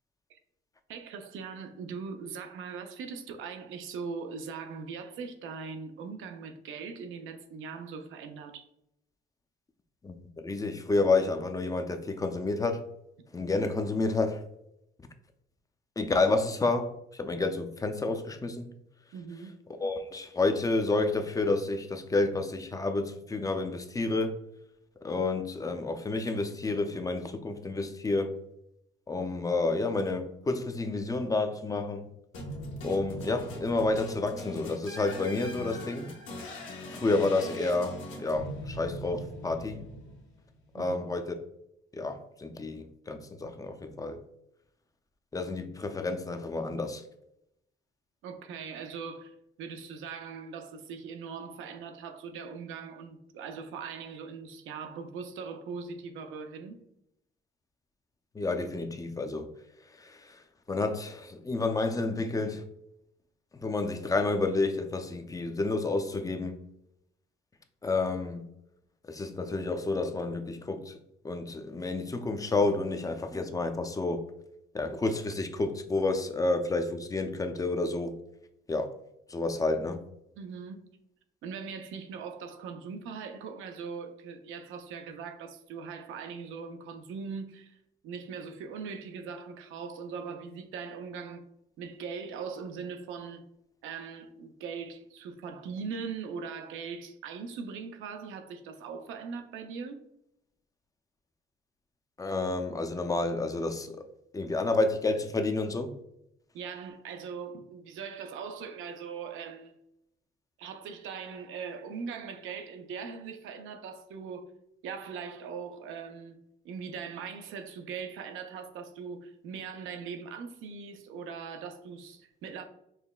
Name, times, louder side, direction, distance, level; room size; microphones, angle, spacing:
voice 1, 0.9-8.7 19.1-19.5 40.7-41.0 48.2-56.8 80.4-80.8 81.4-87.8 88.0-91.4 91.8-93.4 93.8-100.0 106.5-109.8 110.6-114.5 114.8-116.4 116.6-122.7, right 5 dB, 85° right, 0.5 m, -40 dB
voice 2, 10.0-12.8 13.3-14.4 16.0-18.7 19.8-24.4 25.0-28.4 29.1-32.1 32.8-36.1 36.9-39.8 40.7-41.4 41.9-44.2 45.3-47.0 58.3-59.5 59.9-62.6 63.5-66.6 67.8-68.5 69.1-71.0 71.2-74.2 74.7-78.1 78.7-78.9 79.3-80.0 102.2-104.0 104.3-105.9, left 3 dB, 15° left, 0.4 m, -30 dB
sound 1, 32.3-40.6, left 1 dB, 75° left, 1.1 m, -41 dB
5.5 x 2.1 x 2.2 m
cardioid pair, 90°, 20 cm